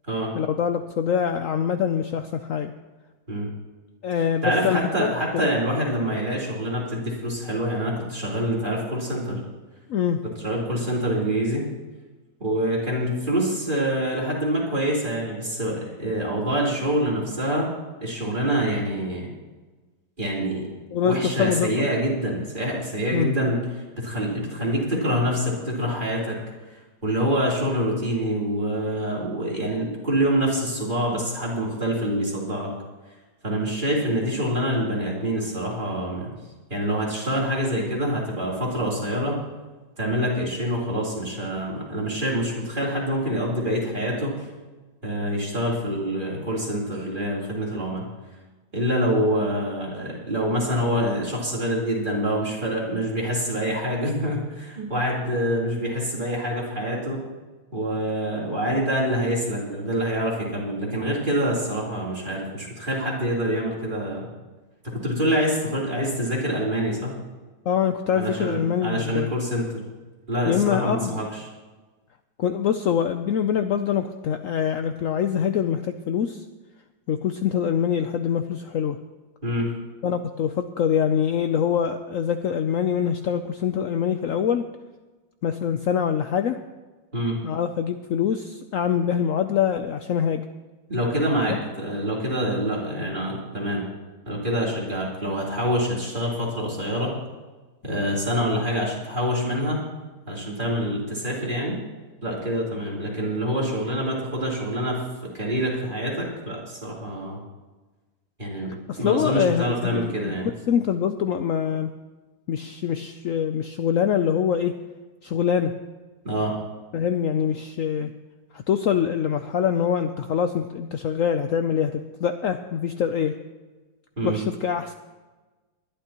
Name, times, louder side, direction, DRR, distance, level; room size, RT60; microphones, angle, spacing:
voice 1, 0.3-2.7 4.0-5.5 9.9-10.2 20.9-21.9 23.1-23.3 67.7-69.3 70.5-71.3 72.4-76.4 77.1-79.0 80.0-84.7 85.4-86.6 87.4-90.4 91.5-91.6 108.9-110.3 110.7-111.9 112.5-114.8 115.2-115.7 116.9-118.1 118.5-123.4 124.2-124.9, left 8 dB, 65° left, 8 dB, 0.9 m, -24 dB
voice 2, 4.1-9.4 10.4-11.7 12.4-17.7 18.0-19.3 20.2-20.7 21.0-23.6 24.0-26.4 27.0-32.7 33.4-36.3 36.7-39.4 40.0-44.3 45.0-48.0 48.7-57.2 57.7-64.3 64.8-67.1 68.2-69.7 70.3-71.5 79.4-79.7 87.1-87.4 90.9-93.9 94.3-97.1 97.8-99.8 100.3-101.8 102.2-105.0 105.3-107.4 108.4-110.5 116.2-116.5 124.2-124.4, equal, 30° right, -5 dB, 3.6 m, -26 dB
21.0 x 11.5 x 3.0 m, 1.2 s
omnidirectional pair, 1.8 m